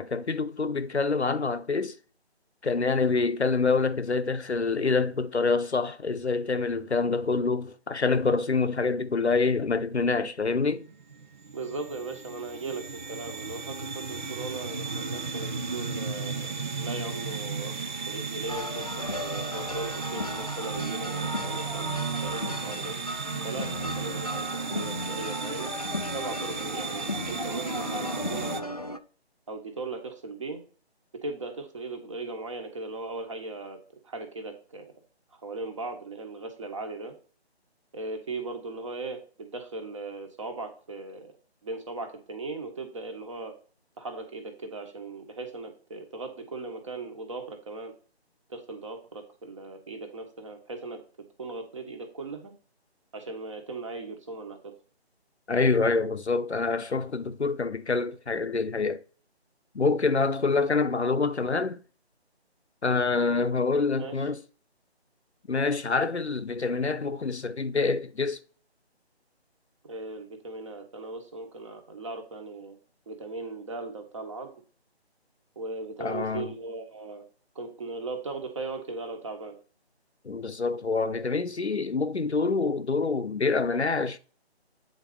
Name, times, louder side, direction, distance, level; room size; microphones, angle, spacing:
voice 1, 0.0-2.0 2.6-10.9 55.5-59.0 59.7-61.8 62.8-64.4 65.5-68.4 76.0-76.5 80.2-84.2, left 4 dB, 90° left, 0.9 m, -26 dB
sound 1, 10.6-28.6, right 5 dB, 45° right, 0.7 m, -35 dB
voice 2, 11.5-16.5 16.8-17.7 18.1-21.9 22.2-23.0 23.4-25.7 26.1-29.0 29.5-30.6 31.2-33.8 34.0-34.9 35.3-37.1 37.9-41.3 41.6-43.5 44.0-47.9 48.5-51.0 51.4-52.5 53.1-54.7 64.0-64.3 69.8-72.8 73.1-74.5 75.5-77.2 77.5-79.5, right 3 dB, 30° right, 1.4 m, -38 dB
sound 2, 18.5-29.0, left 2 dB, 35° left, 0.4 m, -36 dB
8.9 x 4.1 x 5.0 m
figure-of-eight pair, 160°, 33 cm